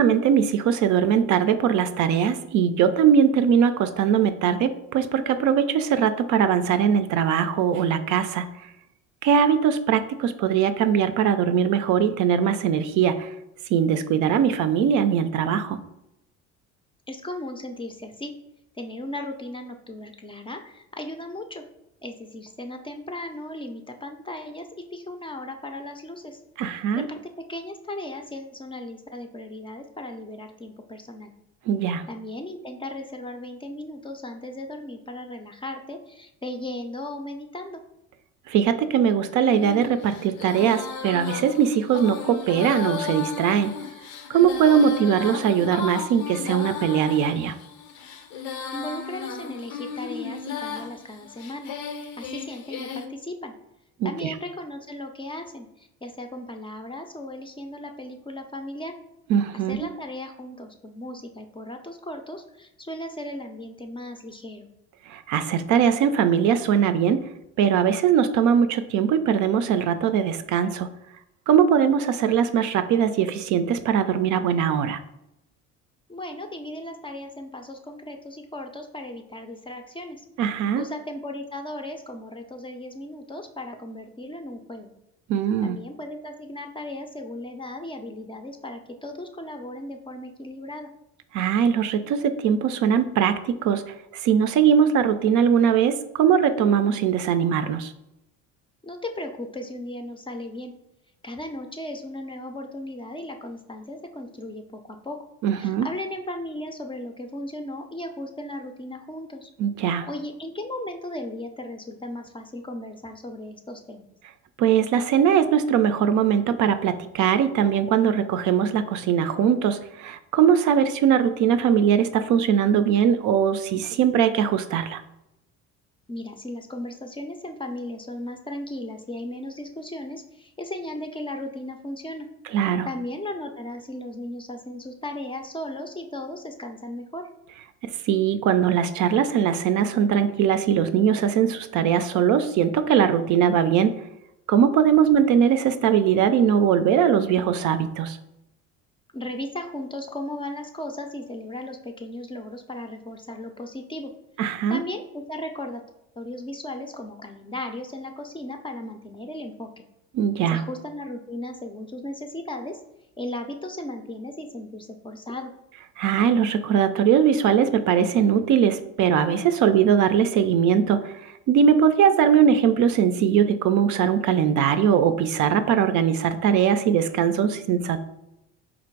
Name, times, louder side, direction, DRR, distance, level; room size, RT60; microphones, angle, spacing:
voice 1, 0.0-8.5 9.2-13.3 13.7-15.8 26.6-27.1 31.7-32.1 38.5-43.7 44.3-47.6 54.0-54.3 59.3-59.8 65.1-67.3 67.6-70.9 71.5-75.0 80.4-80.8 85.3-85.8 91.3-93.8 94.2-97.9 105.4-105.9 109.6-110.1 114.6-125.0 132.5-132.9 138.1-143.9 144.5-148.2 154.4-154.8 160.1-160.6 166.0-178.0, right 8 dB, 60° right, 10 dB, 0.5 m, -21 dB
voice 2, 17.1-18.3 18.8-21.6 22.0-26.4 27.0-27.2 27.5-31.3 32.1-37.8 48.7-51.7 52.2-53.5 54.0-58.9 59.5-64.7 76.1-80.3 80.8-84.9 85.6-90.9 98.8-100.7 101.2-105.2 105.6-109.5 110.0-114.1 126.1-132.3 132.8-137.3 149.1-154.1 154.7-155.8 156.2-159.8 160.5-162.8 163.2-165.5, left 1 dB, 15° left, 5 dB, 0.4 m, -36 dB
Female singing, 39.4-53.1, left 6 dB, 85° left, 0.7 m, -35 dB
3.8 x 2.5 x 4.5 m, 0.86 s
supercardioid pair, 85°, 33 cm